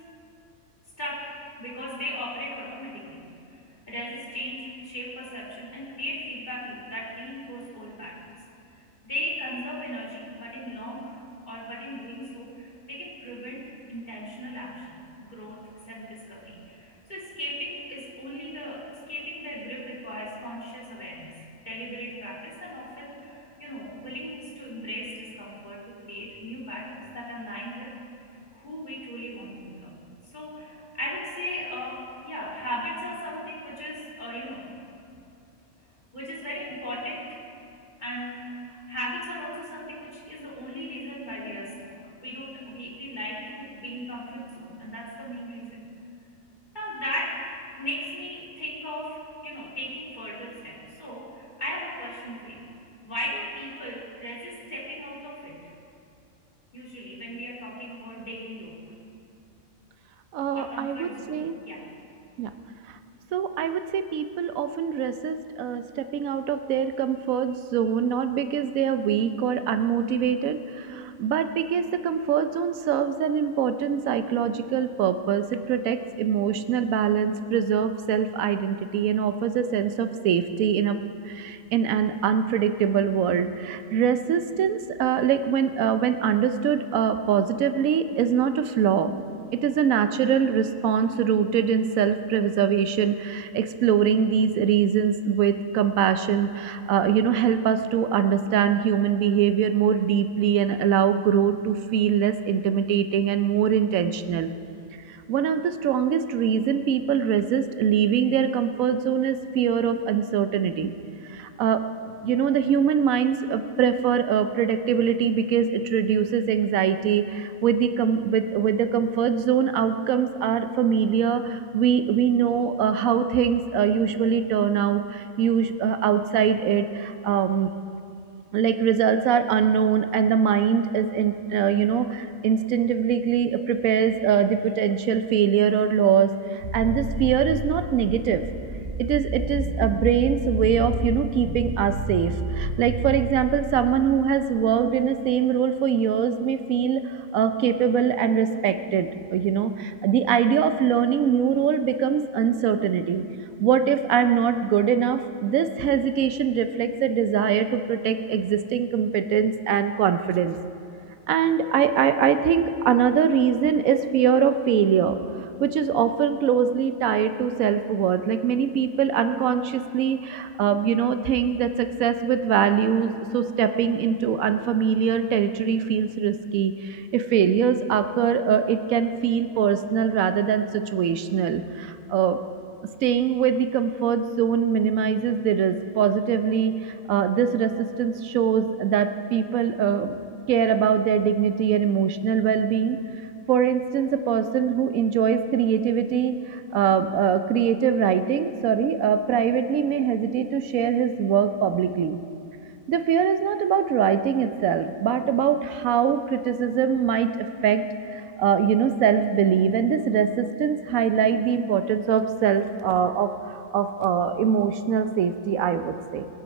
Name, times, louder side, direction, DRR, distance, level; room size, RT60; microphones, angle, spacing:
voice 1, 1.0-8.3 9.0-11.2 11.4-14.9 15.2-21.4 21.6-27.9 28.5-30.0 30.3-34.7 36.1-37.4 38.0-41.9 42.2-45.8 46.7-47.4 47.8-52.7 53.0-55.7 56.7-58.8 60.5-61.9, equal, 35° left, -5 dB, 3.3 m, -37 dB
voice 2, 60.3-61.6 62.4-62.5 63.3-81.0 81.3-89.1 89.5-104.5 105.1-110.9 111.3-111.8 112.2-127.7 128.5-138.4 139.0-153.2 153.6-160.6 161.3-182.4 183.0-190.2 190.5-193.0 193.5-202.2 202.9-207.8 208.1-216.2, right 8 dB, 85° right, 10 dB, 1.1 m, -23 dB
sound 1, 136.6-144.1, right 2 dB, 60° right, 2.7 m, -30 dB
20.5 x 7.6 x 5.3 m, 2.5 s
omnidirectional pair, 1.4 m